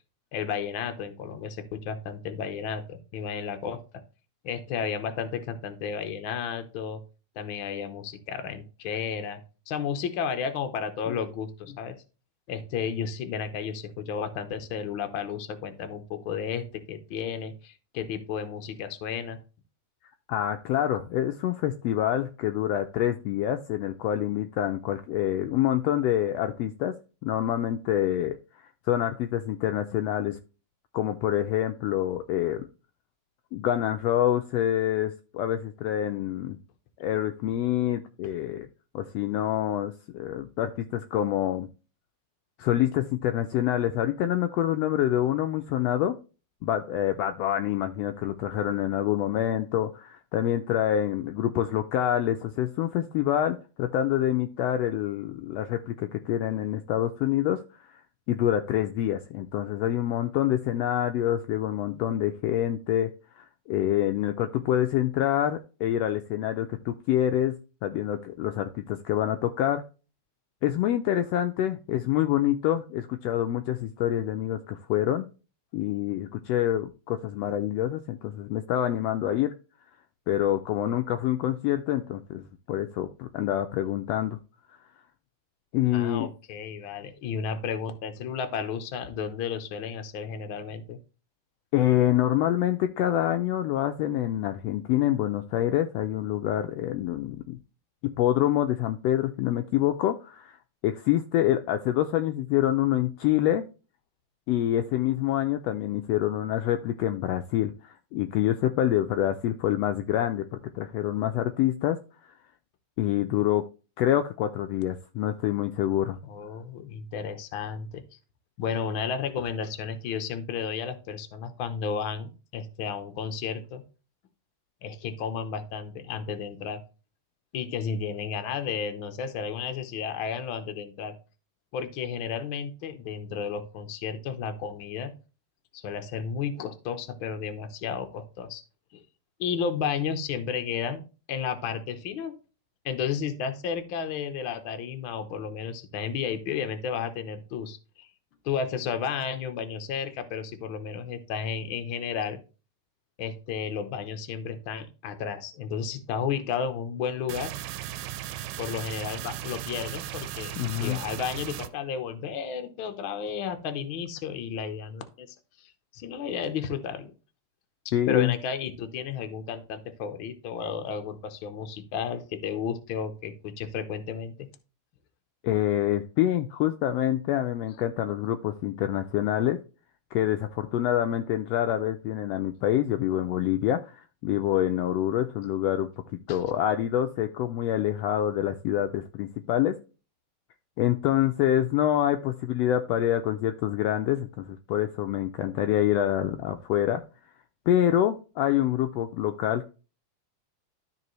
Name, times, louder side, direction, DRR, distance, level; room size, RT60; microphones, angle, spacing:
voice 1, 0.3-4.0 4.4-7.0 7.4-9.4 9.7-12.0 12.5-19.4 61.9-62.0 85.9-91.0 116.2-118.0 118.6-123.8 124.8-126.8 127.5-131.1 131.7-135.1 135.7-138.6 138.9-139.0 139.4-141.0 141.3-142.3 142.8-148.1 148.4-152.4 153.2-157.5 158.6-160.5 160.8-167.1 168.1-174.5 186.3-186.4, left 7 dB, 65° left, 7 dB, 1.3 m, -33 dB
voice 2, 20.3-26.9 27.2-28.4 28.9-30.4 30.9-32.7 33.5-36.6 37.0-38.7 38.9-41.7 42.6-46.1 46.6-57.6 57.9-58.0 58.3-63.1 63.4-69.8 70.6-75.3 75.7-79.5 80.3-84.4 85.7-86.3 91.7-97.6 98.0-100.6 100.8-103.6 104.5-112.0 113.0-113.6 114.0-116.2 160.6-161.0 167.9-168.3 175.4-179.6 180.1-185.9 186.3-189.7 190.8-197.0 197.7-199.7, left 12 dB, 85° left, 7 dB, 1.4 m, -26 dB
sound 1, 157.3-161.7, right 12 dB, 90° right, 2.0 m, -37 dB
12.5 x 4.5 x 3.1 m, 0.33 s
omnidirectional pair, 3.4 m